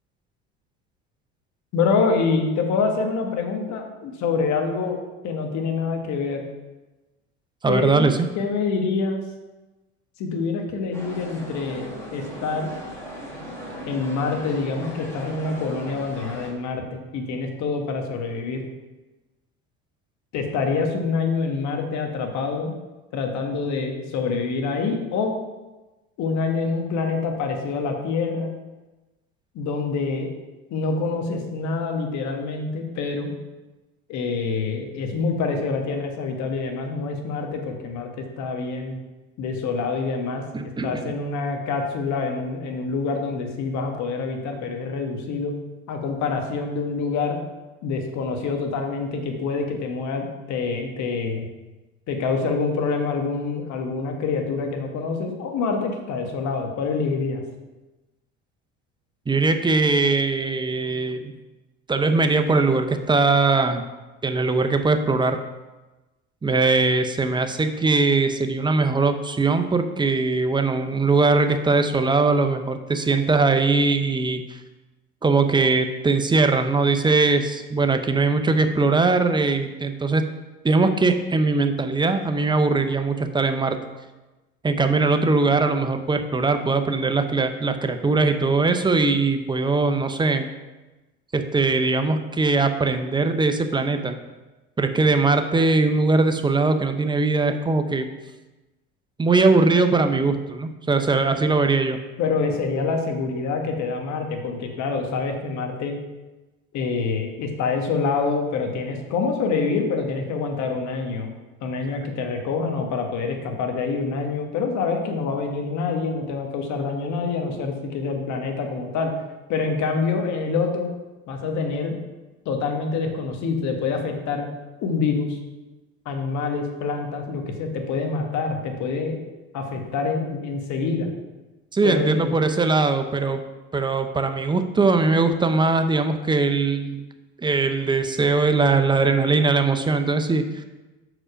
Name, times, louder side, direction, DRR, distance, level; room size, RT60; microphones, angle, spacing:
voice 1, 1.7-6.4 7.7-9.2 10.2-12.7 13.9-18.6 20.3-22.7 23.1-25.3 26.2-28.5 29.5-30.3 30.7-33.3 34.1-38.9 39.4-45.5 45.9-47.4 47.8-51.5 52.1-57.4 102.2-106.0 106.7-111.3 111.6-119.1 119.5-120.9 121.3-122.0 122.4-124.5 124.8-125.4 126.0-129.2 129.5-131.1 131.8-132.4, left 4 dB, 60° left, 4 dB, 1.3 m, -26 dB
voice 2, 7.6-8.3 40.5-41.0 59.3-61.3 61.9-63.8 64.2-65.4 66.4-74.4 75.2-80.3 80.6-83.8 84.6-90.5 91.3-94.2 94.8-98.1 99.2-102.0 131.7-133.4 133.7-137.0 137.4-140.4, right 3 dB, 15° right, 8 dB, 0.6 m, -21 dB
sound 1, 10.9-16.5, equal, 10° left, 2.3 m, -37 dB
6.3 x 5.0 x 4.9 m, 1.1 s
supercardioid pair, 90°, 32 cm